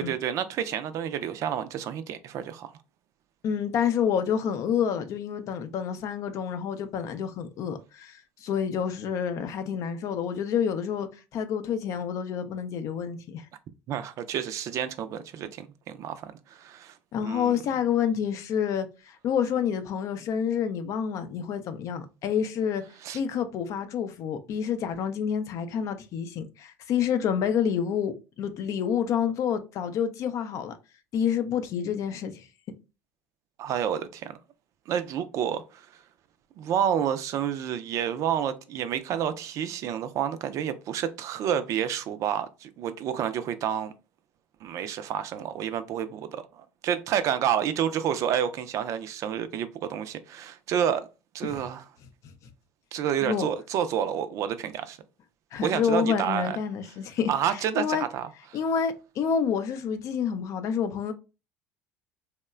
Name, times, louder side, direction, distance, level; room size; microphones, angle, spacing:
voice 1, 0.0-2.7 13.9-17.0 17.2-17.6 23.0-23.2 33.6-34.4 34.9-35.9 36.6-43.9 44.6-51.1 51.3-51.8 52.9-55.0 55.6-56.6 57.3-58.3, right 9 dB, 55° right, 0.4 m, -29 dB
voice 2, 3.4-13.5 17.1-22.8 23.1-30.7 31.1-32.5 51.5-51.6 53.2-53.5 55.5-57.3 57.8-58.0 58.5-61.1, left 7 dB, 55° left, 0.5 m, -28 dB
2.9 x 2.1 x 2.3 m
hypercardioid pair, 70°, 6 cm